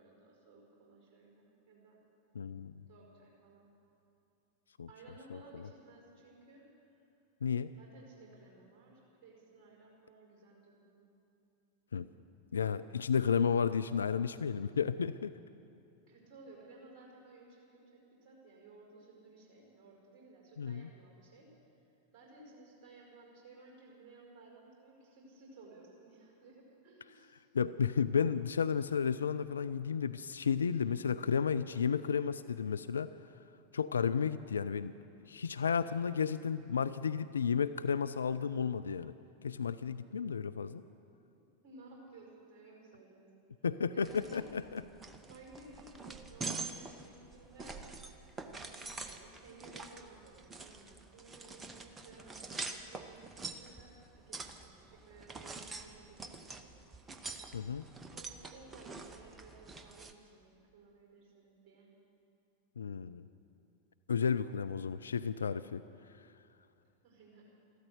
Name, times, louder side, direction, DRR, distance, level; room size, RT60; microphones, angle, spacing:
voice 1, 0.0-2.0 2.9-3.7 4.9-7.0 7.7-11.1 16.1-21.5 22.1-27.3 41.6-43.3 43.9-44.5 45.2-47.8 48.4-57.1 57.4-57.8 58.1-61.9 67.0-67.5, right 3 dB, 35° right, -2 dB, 5.1 m, -57 dB
voice 2, 2.3-2.7 4.8-4.9 5.3-5.4 7.4-7.7 11.9-12.1 12.5-15.3 20.6-20.9 27.5-33.2 33.7-34.9 35.3-39.1 39.4-40.8 43.6-44.8 57.5-57.8 62.8-63.3 64.1-65.8, left 6 dB, 70° left, 14 dB, 0.3 m, -32 dB
sound 1, 44.0-60.1, right 3 dB, 15° right, 0.9 m, -46 dB
14.0 x 13.0 x 8.0 m, 2.8 s
figure-of-eight pair, 90°, 0 cm